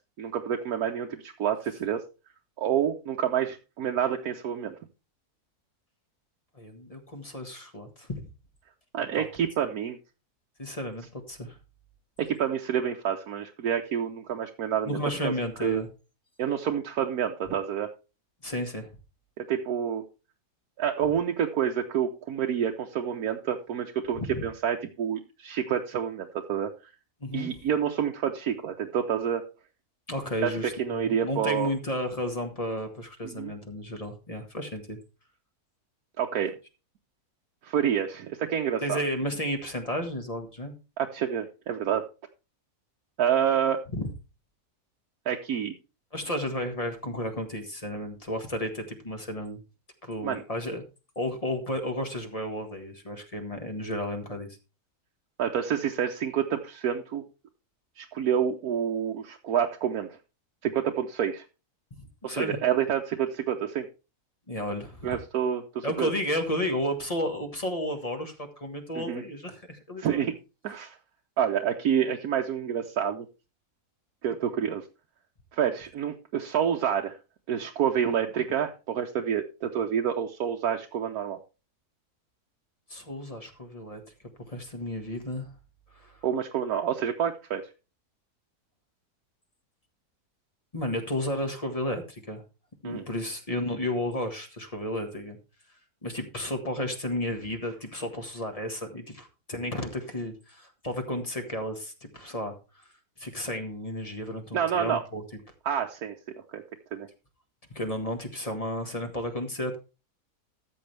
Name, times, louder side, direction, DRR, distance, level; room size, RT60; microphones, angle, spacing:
voice 1, 0.2-2.0 2.6-4.7 8.9-10.0 12.2-15.3 15.6-15.8 16.4-17.9 19.4-20.0 20.8-26.7 27.3-29.5 30.4-31.7 33.2-33.5 36.2-36.5 37.6-39.0 41.0-42.0 43.2-43.8 45.3-45.7 50.2-50.4 55.4-57.2 58.0-60.1 60.6-61.4 62.2-63.9 65.0-66.1 68.9-69.2 70.0-70.3 70.6-71.0 71.4-73.3 74.2-74.8 75.5-77.2 77.5-81.4 86.2-87.6 92.8-93.0 104.5-105.0 105.6-106.2 106.5-106.6 106.9-107.1, right 8 dB, 80° right, 2 dB, 1.3 m, -28 dB
voice 2, 6.5-8.3 9.1-9.3 10.6-11.6 14.8-15.9 18.4-18.9 24.2-24.4 27.2-27.5 30.1-35.0 38.8-40.7 43.9-44.1 46.1-49.6 50.0-50.8 51.1-54.6 61.9-62.6 64.5-65.1 65.8-70.3 82.9-84.0 84.5-85.5 85.9-86.2 90.7-92.4 92.8-95.4 96.0-102.8 103.2-105.2 107.7-109.8, left 1 dB, 25° left, 6 dB, 1.6 m, -33 dB
13.5 x 7.7 x 3.3 m, 0.31 s
omnidirectional pair, 1.6 m